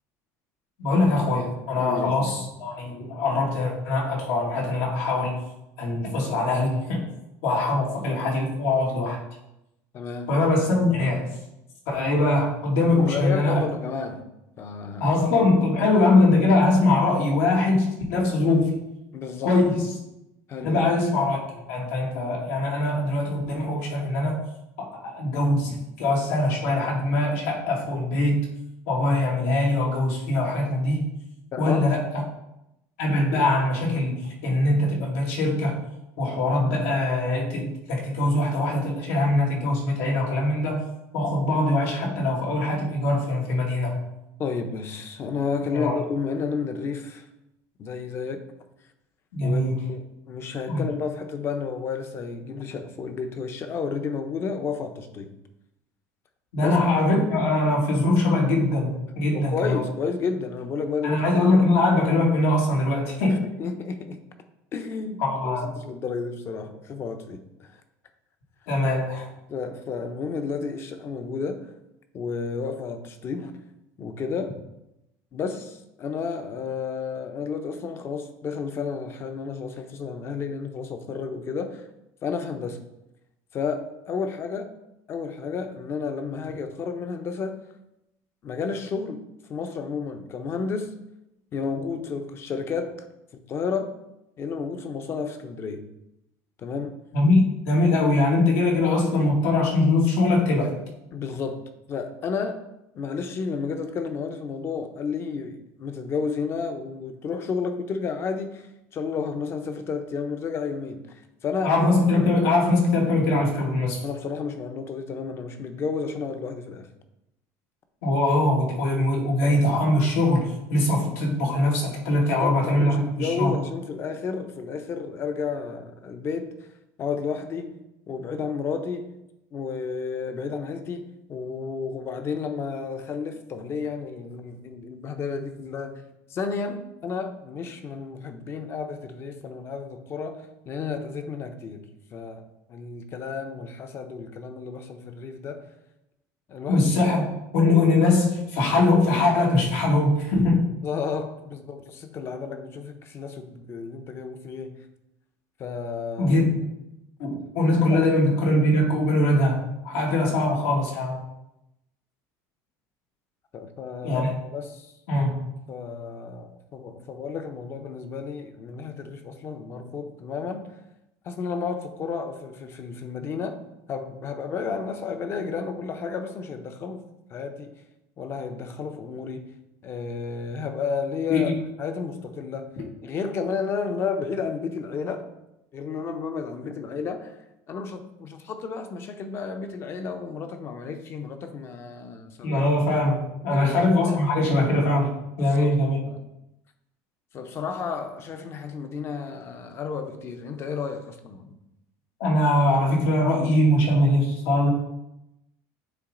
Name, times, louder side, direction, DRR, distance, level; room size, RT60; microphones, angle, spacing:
voice 1, 0.8-5.4 5.8-7.1 7.4-9.2 10.3-11.3 11.9-13.6 15.0-18.8 19.4-19.8 20.6-21.4 21.7-24.4 24.8-28.5 28.9-31.1 31.6-32.0 33.0-35.8 36.2-40.8 41.1-44.0 45.7-46.0 49.3-49.8 50.7-50.9 56.5-59.8 61.0-63.5 65.2-65.7 68.7-69.3 97.1-100.7 111.6-114.0 118.0-123.6 146.7-147.2 147.5-150.7 156.2-156.6 157.2-161.2 164.0-164.3 165.1-165.4 181.3-181.5 192.4-196.0 202.2-204.7, left 2 dB, 85° left, -2 dB, 2.3 m, -22 dB
voice 2, 1.7-2.4 7.7-7.9 9.9-10.3 12.9-14.3 14.6-15.2 15.7-15.9 19.1-19.7 20.5-20.9 31.5-31.9 44.4-47.3 47.8-48.4 49.4-55.3 56.6-56.8 59.3-61.2 63.3-64.2 64.7-67.8 69.5-71.7 72.1-73.5 74.0-74.6 75.3-81.9 82.2-82.8 83.5-84.7 85.1-87.6 88.4-89.2 89.5-90.9 91.5-93.1 93.5-93.9 94.4-95.8 96.6-97.0 101.1-102.6 102.9-112.3 114.0-116.9 122.1-126.5 127.0-127.7 128.1-129.1 129.5-135.9 136.3-141.9 142.1-145.7 146.5-147.1 150.8-154.8 155.6-156.4 157.3-157.4 157.8-158.1 160.3-160.4 163.5-164.9 165.7-170.7 171.2-173.6 173.9-177.0 177.3-177.7 178.2-179.5 179.8-185.3 185.7-187.4 187.7-192.7 193.5-193.8 194.1-194.2 195.4-195.8 196.0-196.2 197.3-201.6, left 5 dB, 35° left, 8 dB, 0.7 m, -32 dB
9.2 x 3.8 x 3.8 m, 0.87 s
cardioid pair, 150°, 8 cm